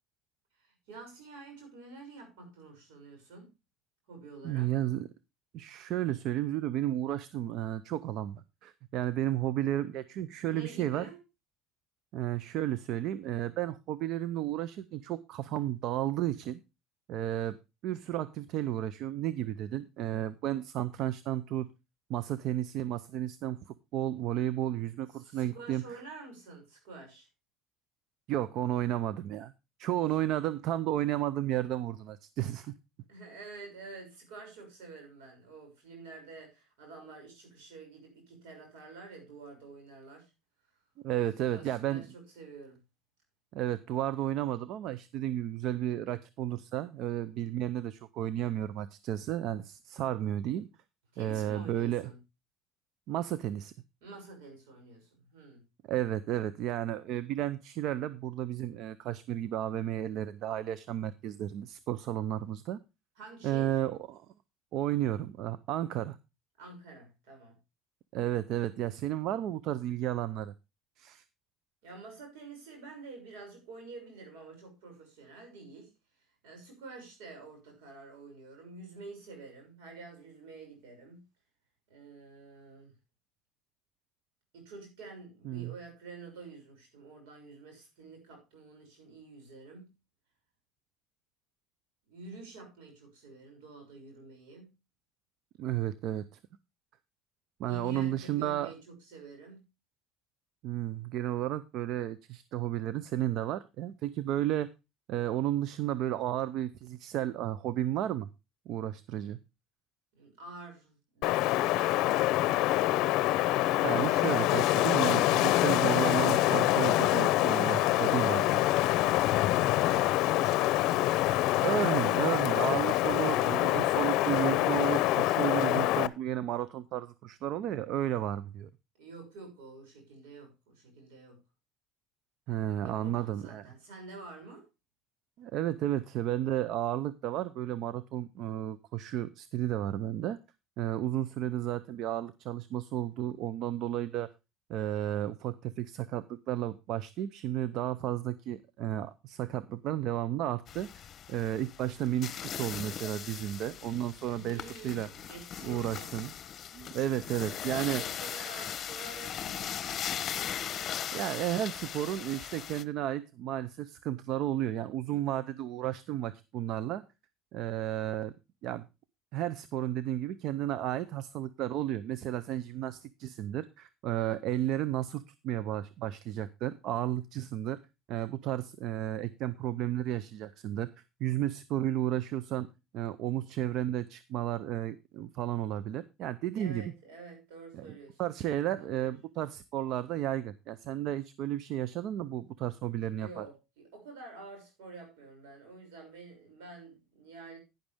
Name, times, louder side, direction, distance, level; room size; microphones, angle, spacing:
voice 1, 0.6-3.5 4.1-4.7 10.1-11.2 25.2-27.3 33.1-40.3 41.5-42.8 51.1-52.2 54.0-55.6 63.2-63.7 66.6-67.6 71.8-75.9 76.2-81.3 81.9-82.9 84.5-89.9 92.1-94.7 97.6-99.6 110.2-113.3 119.5-121.2 123.2-124.0 129.0-131.4 132.8-134.7 154.3-156.2 157.1-160.0 186.5-188.2 188.8-189.1 193.2-197.6, right 3 dB, 85° right, 6.5 m, -48 dB
voice 2, 4.4-5.1 5.5-11.0 12.1-16.6 17.1-17.6 17.8-21.7 22.1-25.8 28.3-29.5 29.8-32.7 41.0-42.0 43.5-50.7 51.2-52.1 53.1-53.7 55.9-62.8 63.4-64.3 64.7-66.2 68.1-70.5 71.0-71.2 85.4-85.7 95.6-96.3 97.6-98.7 100.6-104.7 105.1-108.3 108.7-109.4 113.8-118.6 121.6-128.7 132.5-133.7 135.4-140.4 140.8-144.3 144.7-150.9 151.3-155.1 155.6-156.3 156.7-158.0 160.8-167.0 167.5-168.3 168.6-168.9 169.3-177.8 178.1-180.9 181.2-186.8 187.7-187.9 188.2-193.5, right 12 dB, 65° right, 0.6 m, -33 dB
Wind, 111.2-126.1, left 16 dB, 70° left, 0.6 m, -26 dB
sound 1, 150.7-162.8, left 9 dB, 45° left, 0.9 m, -39 dB
11.5 x 10.0 x 3.5 m
supercardioid pair, 90°, 0 cm